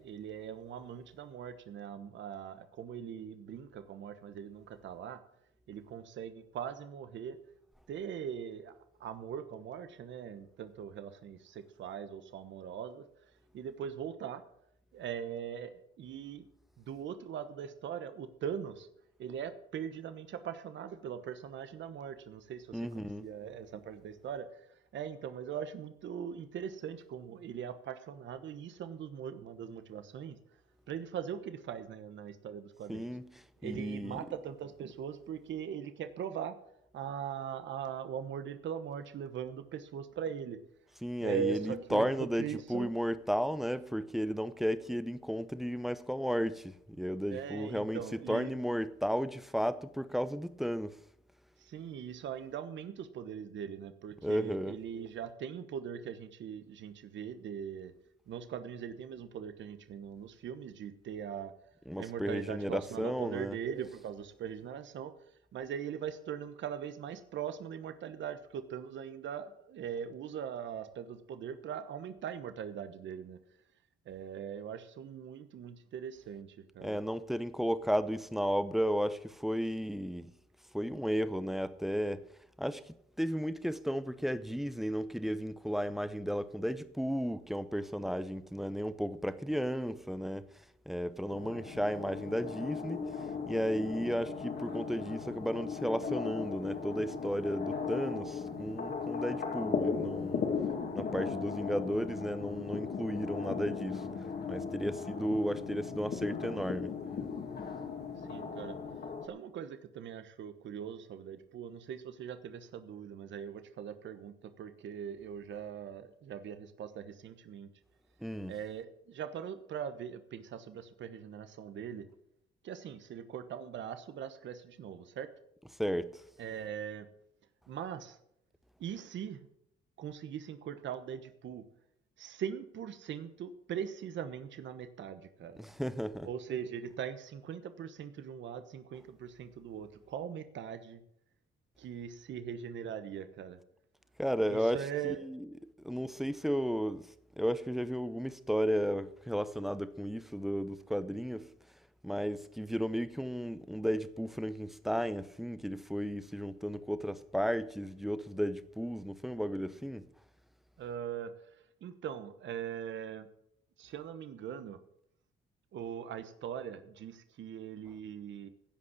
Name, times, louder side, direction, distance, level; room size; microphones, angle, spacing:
voice 1, 0.0-5.2 5.7-7.4 7.9-8.7 9.0-13.1 13.5-14.4 14.9-16.4 16.8-18.9 19.2-30.4 30.9-33.2 33.6-36.6 36.9-40.6 41.2-42.9 47.3-48.5 51.6-57.9 58.3-61.5 62.0-65.1 65.5-73.4 74.1-77.0 108.3-108.8 109.2-117.7 118.5-122.1 122.6-125.3 126.4-127.1 127.7-128.2 128.8-129.5 130.0-131.7 132.2-135.6 136.2-141.0 141.8-143.6 144.5-145.3 160.8-161.6 161.8-163.3 163.8-164.8 165.7-168.5, right 8 dB, 70° right, 1.1 m, -41 dB
voice 2, 22.7-23.3 32.9-33.3 33.6-34.3 41.0-48.0 48.3-51.0 54.2-54.8 61.9-63.6 76.8-80.3 80.7-82.2 82.6-90.5 90.9-93.0 93.5-100.5 100.9-104.0 104.5-106.9 118.2-118.5 125.8-126.2 135.6-136.3 144.2-144.8 145.0-145.5 145.8-147.1 147.4-151.5 152.0-160.1, equal, ahead, 0.8 m, -34 dB
sound 1, 91.3-109.3, left 5 dB, 55° left, 2.4 m, -37 dB
15.5 x 5.3 x 8.4 m
cardioid pair, 90°, 20 cm